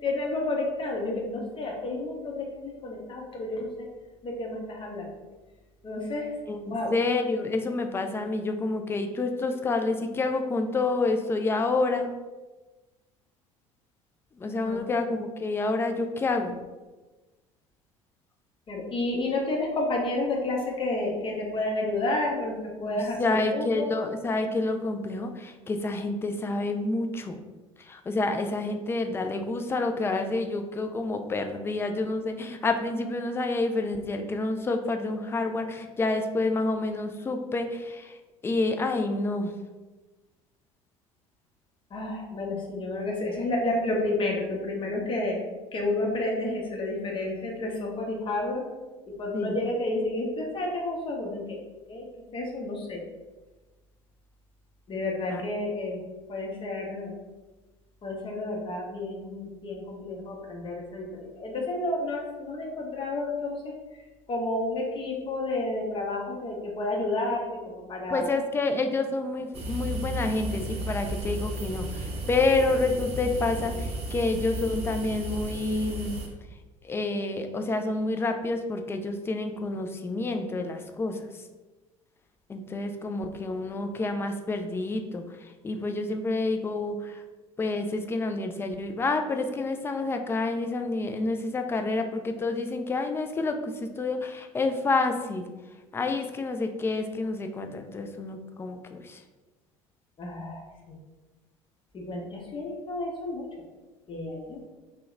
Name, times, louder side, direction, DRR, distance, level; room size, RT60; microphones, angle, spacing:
voice 1, 0.0-3.9 4.2-5.1 5.8-6.3 6.7-6.9 14.6-14.8 18.7-23.9 41.9-45.4 45.7-48.6 49.1-51.6 51.9-52.1 52.3-53.0 54.9-56.0 56.3-57.1 58.0-64.0 64.3-68.3 100.2-101.0 101.9-103.5 104.1-104.7, left 2 dB, 30° left, -1 dB, 0.8 m, -31 dB
voice 2, 6.5-12.1 14.4-16.6 22.8-27.4 27.8-38.2 38.4-39.5 49.3-49.6 55.3-55.4 68.1-76.1 76.8-81.3 82.5-87.2 87.6-95.4 95.9-99.2, left 3 dB, 15° left, 5 dB, 0.3 m, -28 dB
sound 1, 69.5-76.3, right 1 dB, 35° right, 0.7 m, -34 dB
2.8 x 2.1 x 3.6 m, 1.2 s
figure-of-eight pair, 65°, 17 cm